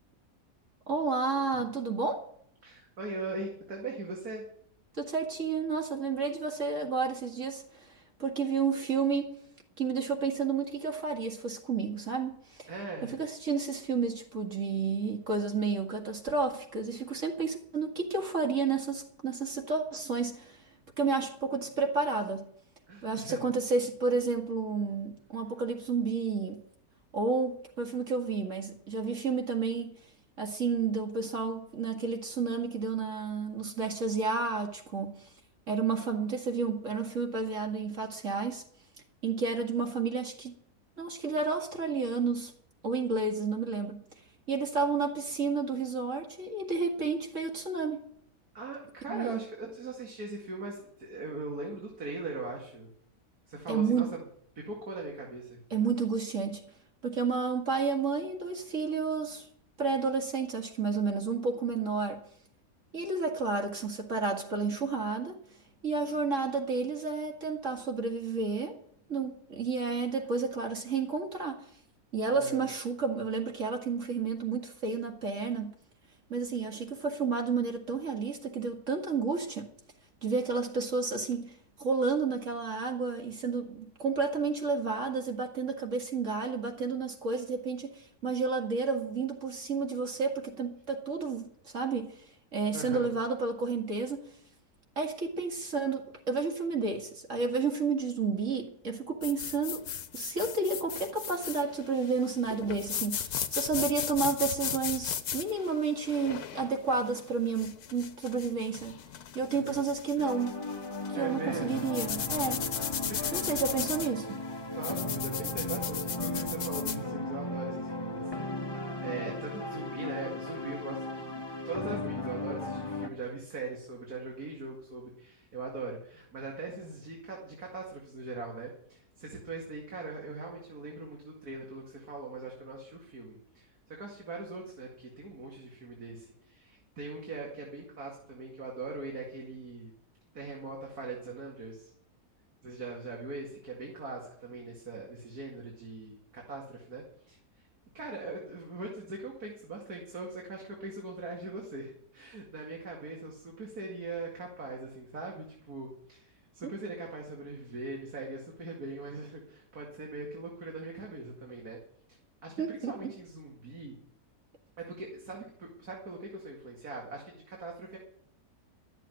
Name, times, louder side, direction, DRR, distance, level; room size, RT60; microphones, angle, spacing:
voice 1, 0.9-2.2 5.0-9.4 9.8-12.7 13.1-20.6 21.0-22.5 23.0-26.6 27.1-29.9 30.4-35.3 35.7-38.6 39.2-40.6 41.0-42.5 42.8-44.0 44.5-48.0 49.1-49.4 53.7-54.1 55.7-56.6 57.0-59.5 59.8-62.2 62.9-65.4 65.8-68.8 69.1-71.6 72.1-75.7 76.3-79.7 80.2-92.2 92.5-94.3 95.0-99.8 100.1-109.0 109.3-110.6 111.1-112.6 113.3-114.5 162.6-163.1, right 4 dB, 55° right, 2 dB, 2.3 m, -31 dB
voice 2, 2.6-4.4 12.7-13.2 22.9-23.4 48.5-52.9 53.5-54.2 54.6-55.6 72.3-72.6 92.7-93.1 109.5-109.8 110.2-110.4 111.1-111.9 113.1-113.5 114.7-118.5 119.0-139.9 140.3-141.9 142.6-147.4 147.9-161.8 162.1-164.0 164.8-168.0, right 3 dB, 80° right, -1 dB, 2.8 m, -40 dB
sound 1, 99.2-117.0, left 9 dB, 85° left, 1.4 m, -37 dB
sound 2, 110.2-123.1, left 2 dB, 20° left, 1.2 m, -36 dB
12.5 x 7.6 x 9.1 m, 0.67 s
omnidirectional pair, 1.6 m